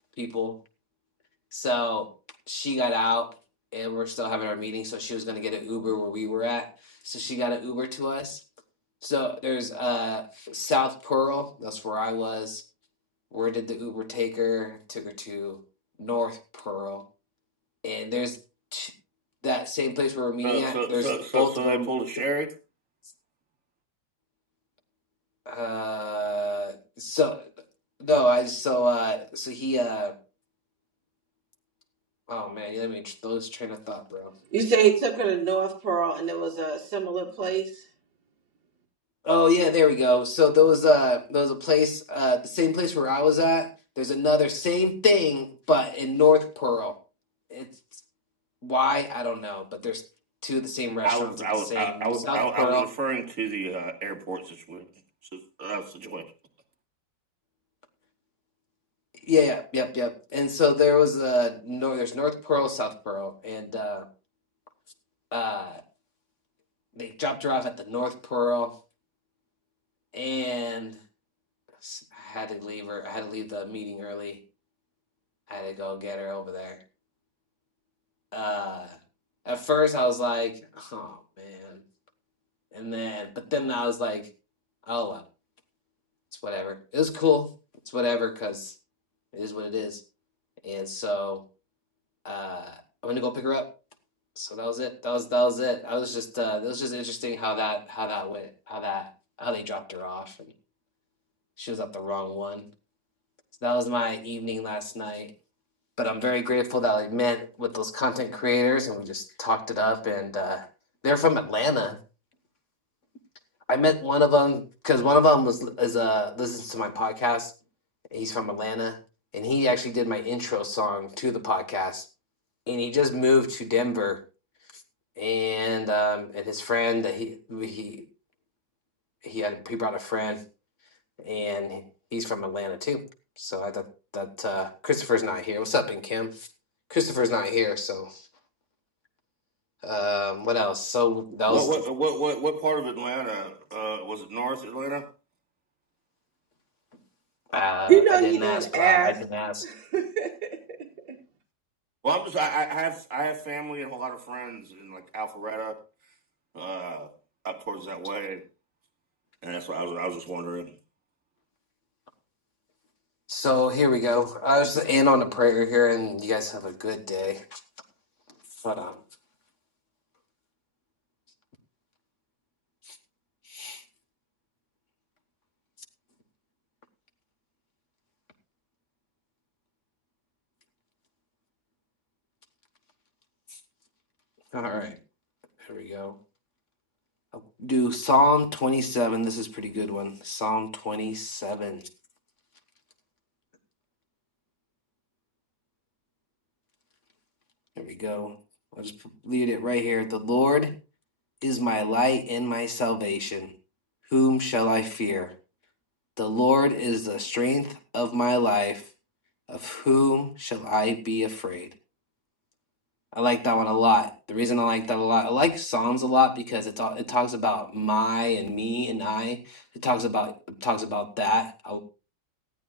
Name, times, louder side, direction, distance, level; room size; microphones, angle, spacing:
voice 1, 0.2-0.6 1.5-2.1 2.5-3.3 3.7-6.7 7.0-8.4 9.0-12.6 13.3-15.6 16.0-17.0 17.8-18.4 18.7-18.9 19.4-21.9 25.5-27.5 28.0-30.1 32.3-34.3 39.2-43.7 44.0-46.9 47.5-47.7 48.6-50.0 50.4-51.3 51.7-52.8 59.3-64.0 65.3-65.8 67.0-68.7 70.1-71.0 71.8-74.4 75.5-76.8 78.3-79.0 79.4-81.8 82.7-84.3 84.9-85.2 86.4-87.5 87.9-88.7 89.3-90.0 90.6-91.4 92.2-93.6 94.4-99.1 99.4-100.4 101.6-102.7 103.6-105.3 106.0-110.7 111.0-112.0 113.7-117.5 118.1-119.0 119.3-122.0 122.7-124.2 125.2-128.0 129.2-130.4 131.2-131.8 132.1-133.0 133.4-133.9 134.1-136.5 136.9-138.2 139.8-141.7 147.5-149.6 163.3-167.6 168.6-169.0 172.9-173.0 173.5-173.8 184.5-185.0 185.6-186.1 187.6-191.8 197.8-198.3 198.8-198.9 199.2-200.7 201.4-203.5 204.1-205.3 206.2-208.8 209.5-211.7 213.1-221.8, left 3 dB, 45° left, 1.6 m, -26 dB
voice 2, 20.4-22.5 51.0-54.9 55.3-56.2 141.5-145.0 152.0-155.8 156.5-157.1 157.4-158.4 159.4-160.7, right 3 dB, 45° right, 2.1 m, -30 dB
voice 3, 34.5-37.9 147.9-149.2 149.6-151.2, right 8 dB, 60° right, 2.0 m, -24 dB
19.0 x 13.5 x 2.4 m
omnidirectional pair, 2.0 m